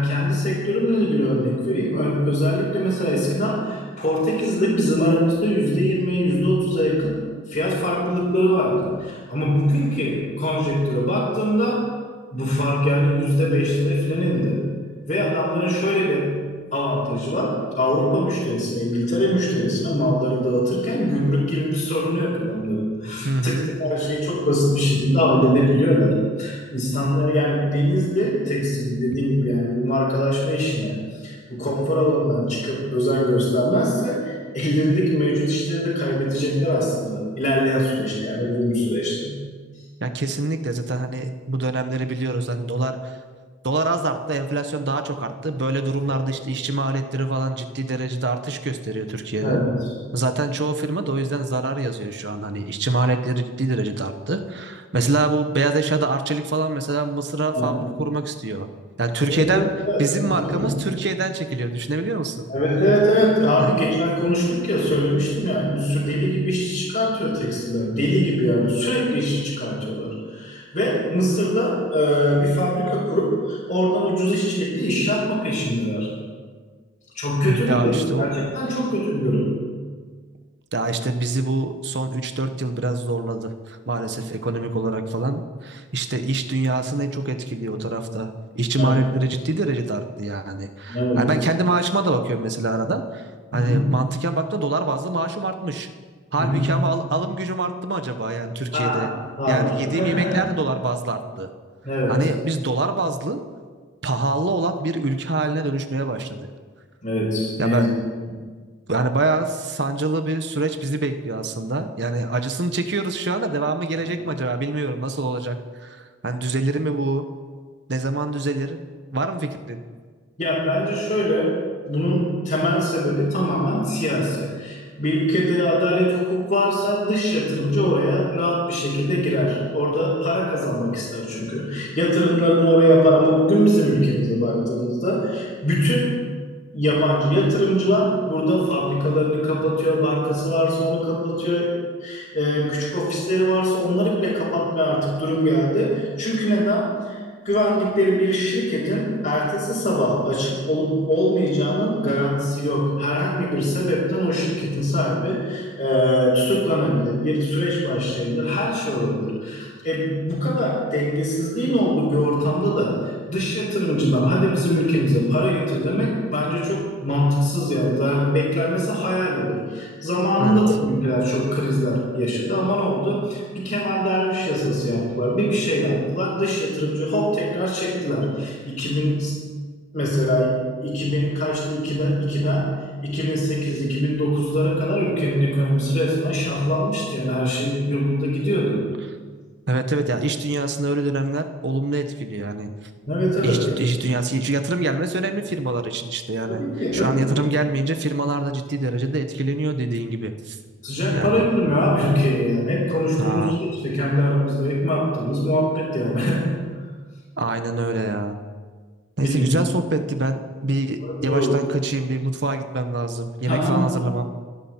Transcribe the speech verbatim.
Kendi sektörümle de bir örnek vereyim. Ör özellikle mesela eskiden Portekiz'de bizim aramızda yüzde yirmiye yüzde otuza yakın fiyat farklılıkları vardı. Ama bugünkü konjektüre baktığımda bu fark yani yüzde beşlere falan indi. Ve adamların şöyle bir avantajı var. Avrupa müşterisine, İngiltere müşterisine malları dağıtırken gümrük gibi bir sorunu yok onların. Tık tık her şeyi çok basit bir şekilde halledebiliyorlar. İnsanlar yani Denizli tekstil dediğim gibi yani bu markalaşma işine, bu konfor alanından çıkıp özen göstermezse ellerindeki mevcut işleri de kaybedecekler aslında ilerleyen süreçte yani uzun süreçte. Ya kesinlikle zaten hani bu dönemleri biliyoruz hani dolar dolar az arttı, enflasyon daha çok arttı. Böyle durumlarda işte işçi maliyetleri falan ciddi derecede artış gösteriyor Türkiye'de. Evet. Zaten çoğu firma da o yüzden zarar yazıyor şu an hani işçi maliyetleri ciddi derecede arttı. Mesela bu beyaz eşyada Arçelik falan mesela Mısır'a fabrika kurmak istiyor. Yani Türkiye'den bizim markamız Türkiye'den çekiliyor. Düşünebiliyor musun? Evet evet evet. Abi geçen konuştuk ya söylemiştim yani. Bir sürü deli gibi iş çıkartıyor tekstiller. Deli gibi yani sürekli iş çıkartıyorlar. Ve Mısır'da e, bir fabrika kurup oradan ucuz işçilikle iş yapma peşindeler. Çok kötü bir durum. Işte, gerçekten çok kötü bir durum. Ya işte bizi bu son üç dört yıl biraz zorladı maalesef ekonomik olarak falan. İşte iş dünyasını çok etkiliyor o tarafta. İşçi evet. maliyetleri ciddi derecede arttı yani. Evet. Yani ben kendi maaşıma da bakıyorum mesela arada. Hani mantıken baktığımda dolar bazlı maaşım artmış. Halbuki ama al, alım gücüm arttı mı acaba yani Türkiye'de? Ha, yani ha, yediğim evet. yemekler de dolar bazlı arttı. Evet. Hani biz dolar bazlı pahalı olan bir ülke haline dönüşmeye başladık. Evet. Ya ben yani bayağı sancılı bir süreç bizi bekliyor aslında. Yani acısını çekiyoruz şu anda. Devamı gelecek mi acaba? Bilmiyorum nasıl olacak. Hani düzelir mi bu? Ne zaman düzelir? Var mı fikrin? Ya bence şöyle, bunun temel sebebi tamamen siyasi. Bir ülkede adalet hukuk varsa dış yatırımcı oraya rahat bir şekilde girer. Orada para kazanmak ister çünkü. Yatırımlarını oraya yapar ama bugün bizim ülkemize baktığımızda bütün yabancı yatırımcılar burada fabrikalarını kapatıyor, bankası varsa onu kapatıyor, ee, küçük ofisleri varsa onları bile kapatmaya artık durum geldi. Çünkü neden? Güvendikleri bir şirketin ertesi sabah açık olup olmayacağının garantisi yok. Herhangi bir sebepten o şirketin sahibi e, tutuklanabilir, bir süreç başlayabilir, her şey olabilir. E, bu kadar dengesizliğin olduğu bir ortamda da dış yatırımcılar hadi bizim ülkemize para getir demek bence çok mantıksız yani. yani beklenmesi hayal olur. Zamanında da biraz çok krizler yaşadı ama ne oldu? Bir Kemal Derviş yasası yaptılar, bir bir şey yaptılar, dış yatırımcı hop tekrar çektiler. iki bin mesela iki bin kaçtı ikiden ikiden iki bin sekiz iki bin dokuzlara kadar ülkenin ekonomisi resmen şahlanmıştı yani her şey yolunda gidiyordu. Evet evet yani iş dünyasında öyle dönemler olumlu etkiliyor yani. Evet evet. İş, iş dünyası için yatırım gelmesi önemli firmalar için işte yani. Evet. Şu an yatırım gelmeyince firmalar da ciddi derecede etkileniyor dediğin gibi. Sıcak yani. Para yatırmıyor abi Türkiye'ye yani. Hep konuştuğumuz işte kendi aramızda ekme attığımız muhabbet yani. Aynen öyle ya. Neyse güzel sohbetti, ben bir yavaştan kaçayım, bir mutfağa gitmem lazım. Yemek falan hazırlamam.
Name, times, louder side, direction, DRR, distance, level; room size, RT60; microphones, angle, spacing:
voice 1, 0.0-7.2 7.5-11.9 12.3-14.7 15.1-23.5 23.8-39.4 46.1-46.2 49.4-49.7 57.5-57.9 59.2-60.8 62.5-76.1 77.1-79.5 88.8-89.0 90.9-91.2 93.5-93.9 96.4-96.6 98.7-99.1 99.4-100.4 101.8-102.3 107.0-107.9 120.4-121.5 121.9-136.2 136.7-141.7 142.0-147.2 147.4-179.3 179.9-188.8 193.1-194.0 196.5-197.2 200.8-206.6 209.2-209.4 211.0-211.5 213.5-213.8, equal, 40° left, -8 dB, 4.6 m, -22 dB
voice 2, 23.2-23.7 40.0-43.2 43.6-49.6 50.1-58.7 59.0-59.7 60.0-62.5 63.6-63.7 77.5-78.3 80.7-88.3 88.5-93.3 93.5-95.9 96.3-99.1 99.5-101.5 102.1-103.4 104.0-106.5 107.6-108.0 108.9-117.2 117.9-118.8 119.1-119.8 170.4-170.6 189.7-192.7 193.4-196.6 196.9-200.6 201.1-201.5 203.2-203.5 207.4-208.4 209.2-214.2, right 2 dB, 60° right, 8 dB, 1.1 m, -24 dB
24.5 x 11.0 x 4.5 m, 1.5 s
head